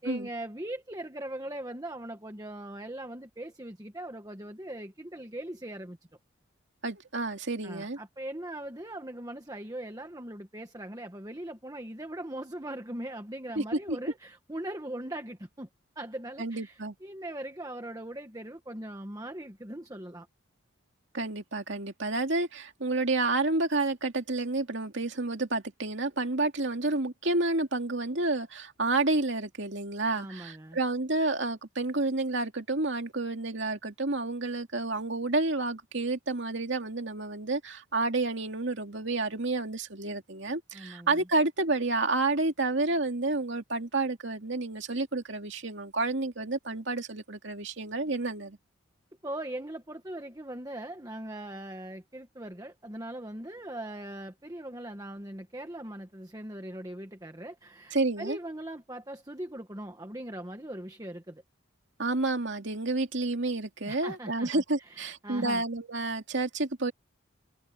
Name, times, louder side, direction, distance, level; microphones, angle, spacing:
voice 1, 0.0-6.0 7.6-15.7 15.9-20.3 30.2-30.8 40.7-41.2 49.2-61.4 63.8-65.6, right 1 dB, 15° right, 1.4 m, -40 dB
voice 2, 6.8-8.0 13.6-14.0 16.4-16.9 21.1-48.6 57.9-58.4 62.0-66.9, right 2 dB, 60° right, 2.5 m, -30 dB
head